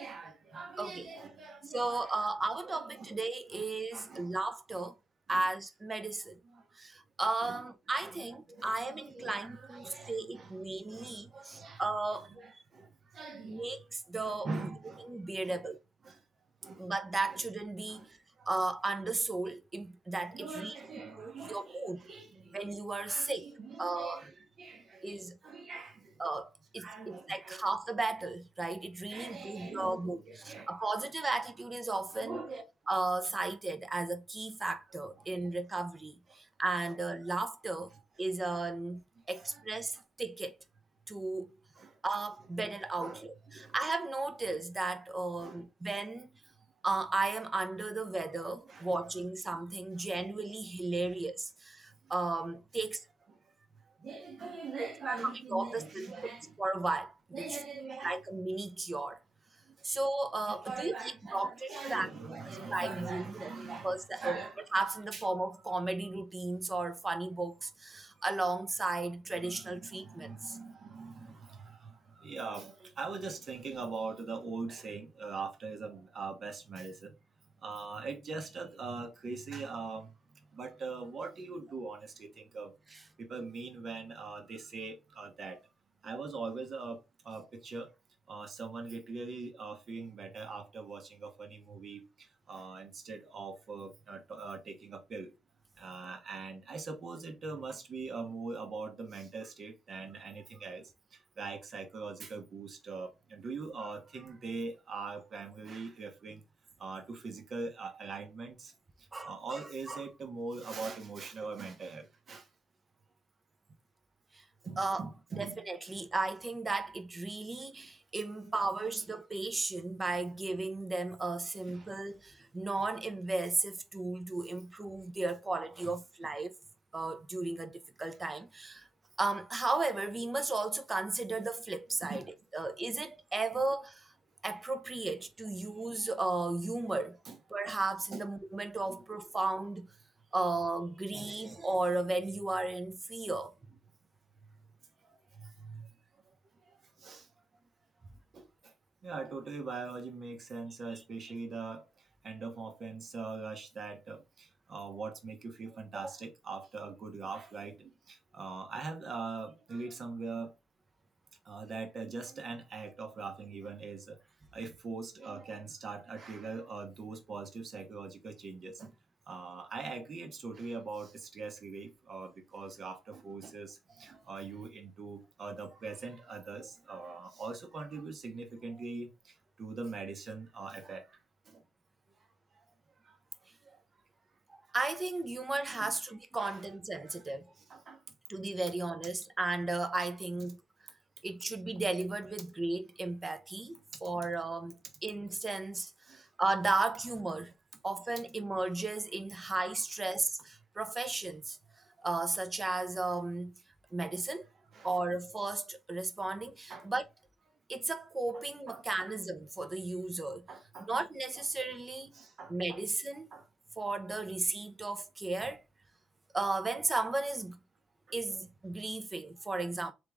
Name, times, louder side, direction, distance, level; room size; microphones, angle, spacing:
voice 1, 0.0-2.1 2.6-3.2 3.5-4.3 4.7-4.8 5.3-5.5 6.4-6.6 7.4-7.6 7.9-11.8 12.3-13.6 14.2-15.1 15.4-15.6 16.0-16.2 16.6-16.9 17.3-17.4 17.9-18.1 18.4-18.6 20.3-22.6 23.1-26.1 26.8-27.6 29.1-30.9 32.1-32.6 35.3-35.4 36.9-37.0 39.3-39.6 41.7-41.9 43.0-43.7 45.4-45.7 48.7-48.9 54.0-56.5 57.3-58.2 60.5-65.3 69.3-77.2 77.6-80.1 80.5-85.6 86.0-87.9 88.3-95.3 95.8-100.9 101.4-106.4 106.8-108.7 109.2-112.5 114.6-115.6 118.2-119.0 121.7-121.9 132.0-132.3 137.2-137.4 138.1-138.2 138.9-139.0 141.2-141.3 145.1-145.9 146.7-147.3 148.3-148.7 149.0-151.8 152.2-160.5 161.4-164.2 164.5-168.9 169.3-181.2 181.5-181.6 183.0-183.2 183.7-183.8 185.7-186.0 186.4-186.7 187.0-187.2 187.6-188.0 188.8-188.9 193.9-194.0 196.1-196.2 204.7-204.9 206.7-206.9 208.3-209.1 210.5-211.0 211.4-211.5 212.1-212.8 213.3-213.4, right 4 dB, 50° right, 1.2 m, -43 dB
voice 2, 1.7-5.0 5.3-6.4 6.7-12.3 13.5-14.5 15.0-15.8 16.8-18.1 18.5-20.8 21.2-22.0 22.5-23.5 23.8-24.3 25.0-25.4 26.2-32.4 32.9-37.9 38.2-39.0 39.3-40.6 41.1-41.5 42.0-46.3 46.8-53.0 54.8-56.3 56.6-57.1 58.0-59.2 59.8-62.1 62.7-63.5 63.8-64.4 64.7-70.6 109.1-110.0 114.3-114.4 114.8-115.1 115.4-126.5 126.9-128.9 129.2-132.2 132.5-134.1 134.4-137.2 137.5-139.9 140.3-143.5 155.9-156.1 184.5-187.5 188.3-190.6 191.2-193.8 194.0-197.5 197.8-201.6 202.0-203.5 203.9-204.5 204.8-207.0 207.7-210.4 210.9-212.1 212.5-213.3 213.8-215.6 216.3-217.6 218.1-219.9, right 3 dB, 25° right, 0.8 m, -35 dB
3.7 x 3.6 x 3.5 m
cardioid pair, 90°, 0 cm